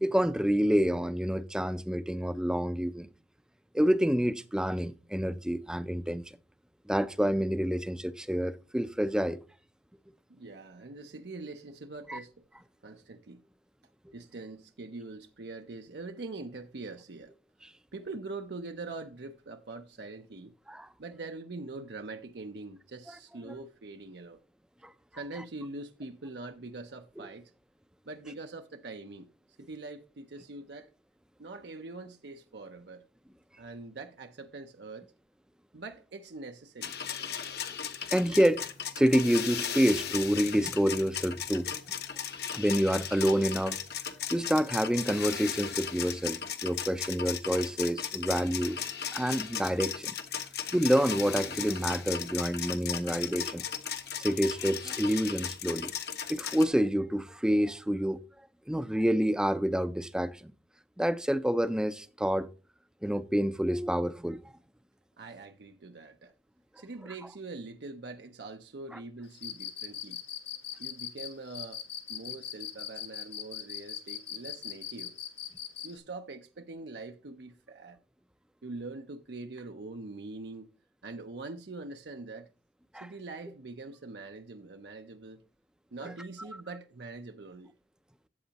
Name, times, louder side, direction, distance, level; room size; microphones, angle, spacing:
voice 1, 0.0-3.1 3.7-6.2 6.9-9.4 12.1-12.2 20.7-20.9 23.5-23.6 24.8-24.9 38.1-38.7 39.0-42.0 42.5-43.8 44.3-48.8 49.1-50.1 50.7-53.7 54.2-55.9 56.3-58.2 58.7-60.5 61.0-62.5 63.0-64.4 82.9-83.1 86.0-86.1, equal, 5° right, 0.4 m, -28 dB
voice 2, 10.3-12.3 12.8-13.4 14.1-17.3 17.9-20.5 21.0-24.4 25.2-27.5 28.1-29.3 29.6-30.9 31.4-33.0 33.6-35.1 35.7-36.9 65.2-66.3 66.8-70.2 70.8-71.8 72.1-75.1 75.8-78.0 78.6-80.7 81.0-82.5 82.9-85.4 85.9-87.7, right 3 dB, 75° right, 0.7 m, -43 dB
sound 1, 36.8-56.6, left 8 dB, 60° left, 0.9 m, -36 dB
Cricket, 69.3-75.9, left 9 dB, 80° left, 1.7 m, -39 dB
13.5 x 8.0 x 2.9 m
head